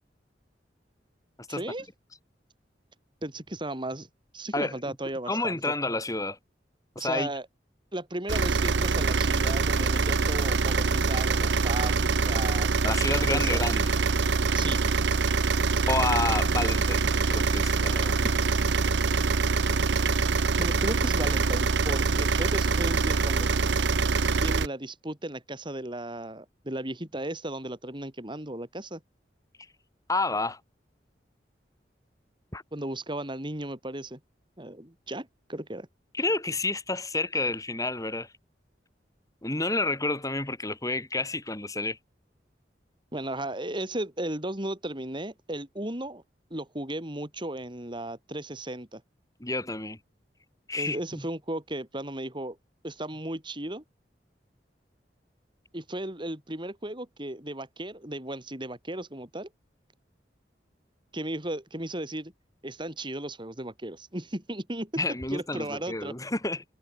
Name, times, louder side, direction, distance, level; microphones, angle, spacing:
voice 1, 1.5-1.9 3.2-4.1 4.3-5.7 7.0-7.4 7.9-12.8 13.3-13.6 14.5-14.8 20.6-23.5 24.4-29.0 32.7-34.2 34.6-35.9 43.1-46.2 46.5-49.0 50.8-52.6 52.8-53.8 55.7-59.5 61.1-62.3 62.6-64.9 65.3-66.1, right 1 dB, 30° right, 5.5 m, -35 dB
voice 2, 5.3-6.4 7.0-7.3 12.8-13.9 15.9-18.1 30.1-30.6 32.5-32.6 36.1-38.3 39.4-42.0 49.4-50.0 50.7-51.2 65.0-66.6, left 2 dB, 20° left, 4.3 m, -29 dB
sound 1, 8.3-24.7, right 4 dB, 85° right, 0.8 m, -24 dB
head